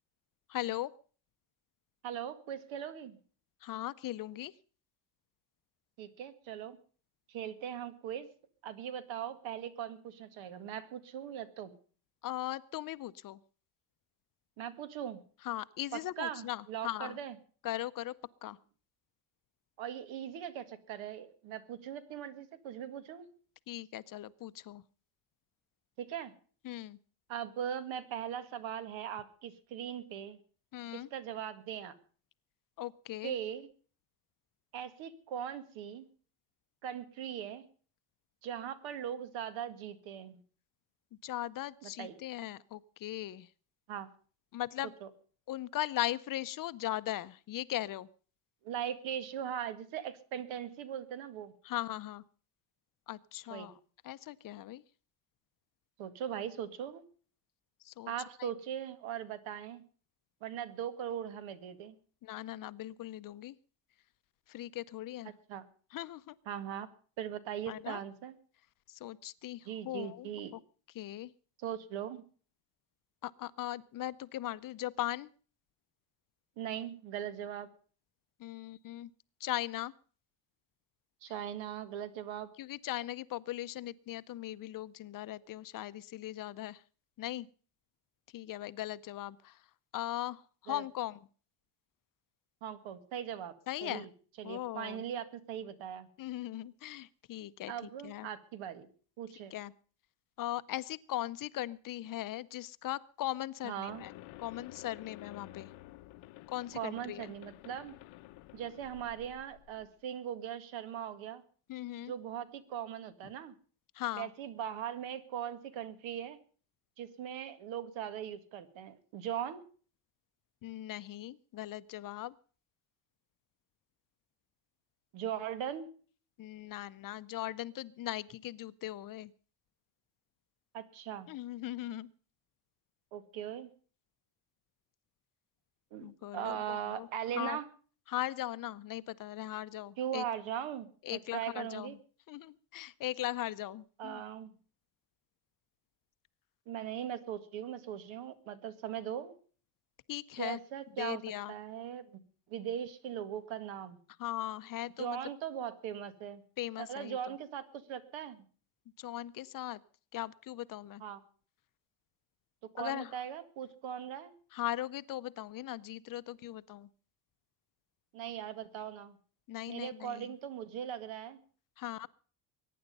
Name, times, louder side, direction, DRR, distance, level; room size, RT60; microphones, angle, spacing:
voice 1, 0.5-0.9 3.6-4.5 12.2-13.4 15.4-17.2 17.6-18.1 18.4-18.6 23.7-24.8 26.6-27.0 30.7-31.1 32.8-33.3 41.2-43.5 44.5-44.9 45.5-48.1 51.6-52.2 53.1-53.7 54.0-54.8 57.8-58.1 58.4-58.5 62.2-63.6 64.5-65.3 65.9-66.4 67.7-68.0 68.9-70.6 71.0-71.3 73.2-75.3 78.4-79.1 79.4-79.9 82.6-86.8 87.2-87.5 88.3-89.6 89.9-91.2 93.7-94.1 94.4-95.0 96.2-98.3 99.5-99.7 100.4-104.1 104.4-105.7 106.5-107.3 111.7-112.1 113.9-114.3 120.6-122.3 126.4-129.3 131.3-132.1 136.0-137.1 137.4-137.6 138.1-140.2 141.0-142.0 142.3-144.2 150.1-150.6 151.0-151.5 154.2-155.2 156.6-157.2 159.0-159.8 160.1-161.0 162.8-163.1 164.5-166.9 169.5-170.3 171.8-172.1, left 14 dB, 45° left, 16 dB, 0.6 m, -39 dB
voice 2, 2.0-3.2 6.0-6.8 7.3-8.3 8.6-11.7 14.6-15.2 16.2-17.4 19.8-23.3 26.0-26.3 27.3-30.4 30.9-32.0 33.2-33.7 34.7-36.1 36.8-37.7 38.4-40.4 41.8-42.2 43.9-44.1 45.0-45.1 48.6-51.5 53.5-53.7 56.0-57.0 58.1-59.8 60.4-62.0 65.5-65.7 66.5-66.9 67.2-68.3 69.6-70.6 71.6-72.2 76.6-77.7 81.2-82.5 90.7-90.8 92.6-93.5 93.8-94.1 94.4-96.1 97.7-98.9 99.2-99.5 103.6-104.0 106.7-107.9 108.5-111.4 112.0-113.5 114.2-116.4 117.0-119.6 125.1-125.9 130.7-131.3 133.1-133.7 135.9-137.6 140.0-142.0 144.0-144.6 146.7-149.3 150.4-151.2 151.5-152.2 152.5-154.0 155.0-156.4 156.8-158.4 161.0-161.2 162.7-164.3 168.1-169.2 169.7-171.4, right 9 dB, 75° right, 12 dB, 2.0 m, -40 dB
sound 1, 103.9-109.9, left 17 dB, 80° left, 0.9 m, -52 dB
22.0 x 10.0 x 5.3 m, 0.42 s
cardioid pair, 170°, 46 cm